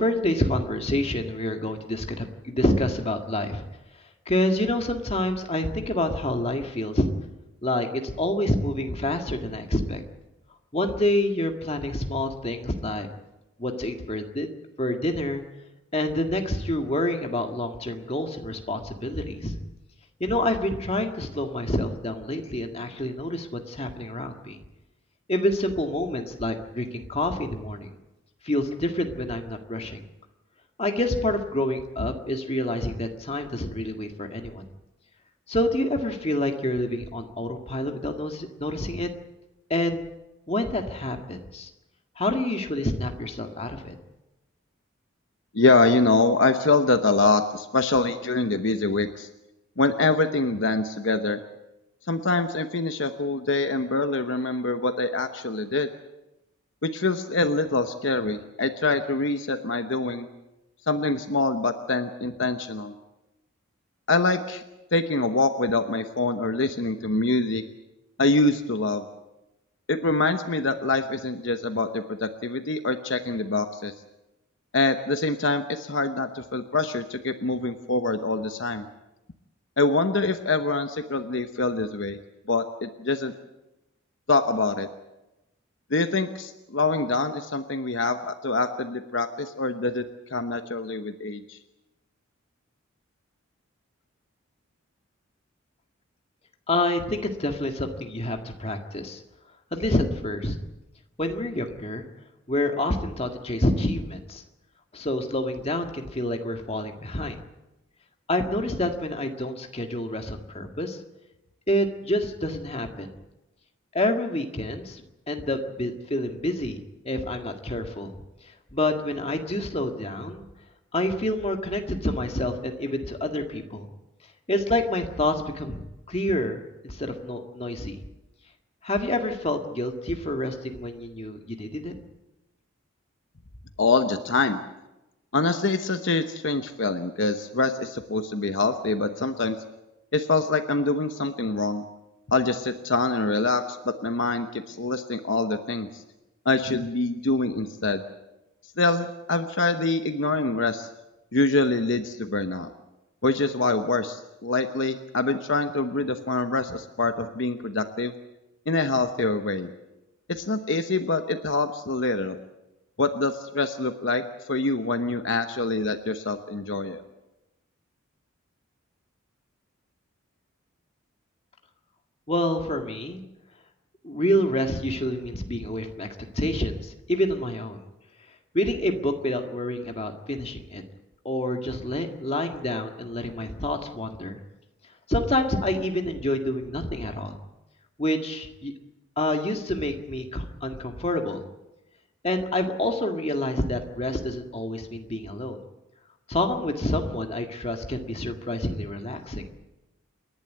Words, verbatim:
For today's conversation, we are going to discuss, discuss about life. Because, you know, sometimes I think about how life feels like it's always moving faster than I expect. One day you're planning small things like what to eat for, di- for dinner, and the next you're worrying about long term goals and responsibilities. You know, I've been trying to slow myself down lately and actually notice what's happening around me. Even simple moments like drinking coffee in the morning feels different when I'm not rushing. I guess part of growing up is realizing that time doesn't really wait for anyone. So, do you ever feel like you're living on autopilot without notice- noticing it? And when that happens, how do you usually snap yourself out of it? Yeah, you know, I feel that a lot, especially during the busy weeks, when everything blends together. Sometimes I finish a whole day and barely remember what I actually did, which feels a little scary. I try to reset my doing something small but then intentional. I like taking a walk without my phone or listening to music I used to love. It reminds me that life isn't just about the productivity or checking the boxes. At the same time, it's hard not to feel pressure to keep moving forward all the time. I wonder if everyone secretly feels this way, but it doesn't talk about it. Do you think slowing down is something we have to actively practice, or does it come naturally with age? I think it's definitely something you have to practice, at least at first. When we're younger, we're often taught to chase achievements, so slowing down can feel like we're falling behind. I've noticed that when I don't schedule rest on purpose, it just doesn't happen. Every weekends end up bu- feeling busy if I'm not careful. But when I do slow down, I feel more connected to myself and even to other people. It's like my thoughts become clearer instead of no- noisy. Have you ever felt guilty for resting when you knew you needed it? All the time. Honestly, it's such a strange feeling because rest is supposed to be healthy, but sometimes it feels like I'm doing something wrong. I'll just sit down and relax, but my mind keeps listing all the things I should be doing instead. Still, I've tried the ignoring rest usually leads to burnout, which is why worse. Lately, I've been trying to redefine rest as part of being productive in a healthier way. It's not easy, but it helps a little. What does stress look like for you when you actually let yourself enjoy it? Well, for me, real rest usually means being away from expectations, even on my own. Reading a book without worrying about finishing it, or just lay, lying down and letting my thoughts wander. Sometimes I even enjoy doing nothing at all, which y- uh, used to make me c- uncomfortable. And I've also realized that rest doesn't always mean being alone. Talking with someone I trust can be surprisingly relaxing.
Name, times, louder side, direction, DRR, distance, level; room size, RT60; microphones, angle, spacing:
voice 1, 0.0-3.6 4.3-7.1 7.6-10.0 10.7-13.1 13.6-14.5 14.8-15.4 15.9-19.6 20.2-24.6 25.3-27.9 28.4-30.1 30.8-34.6 35.5-39.1 39.7-40.1 40.5-41.7 42.2-43.9 96.7-99.2 99.7-100.6 101.2-102.1 102.5-104.4 104.9-107.4 108.3-111.0 111.7-113.1 113.9-118.1 118.4-120.4 120.9-123.9 124.5-125.8 126.1-128.0 128.8-132.0 172.3-173.2 174.0-176.1 176.3-177.8 178.5-180.8 181.3-184.4 185.1-187.4 188.0-188.7 189.2-191.4 192.2-195.6 196.3-199.5, left 1 dB, 30° left, 5 dB, 1.8 m, -27 dB
voice 2, 45.5-49.3 49.8-51.4 52.1-55.9 56.8-60.3 60.9-63.0 64.1-64.6 64.9-67.6 68.2-69.0 69.9-73.9 74.7-78.9 79.8-82.2 82.5-83.3 84.3-84.9 85.9-91.6 133.8-134.6 135.3-139.6 140.1-141.9 142.3-146.0 146.4-148.0 148.8-150.9 151.3-152.7 153.2-158.1 158.7-159.7 160.3-162.4 163.0-167.0, left 3 dB, 65° left, 9 dB, 1.0 m, -25 dB
28.5 x 11.0 x 9.3 m, 0.98 s
head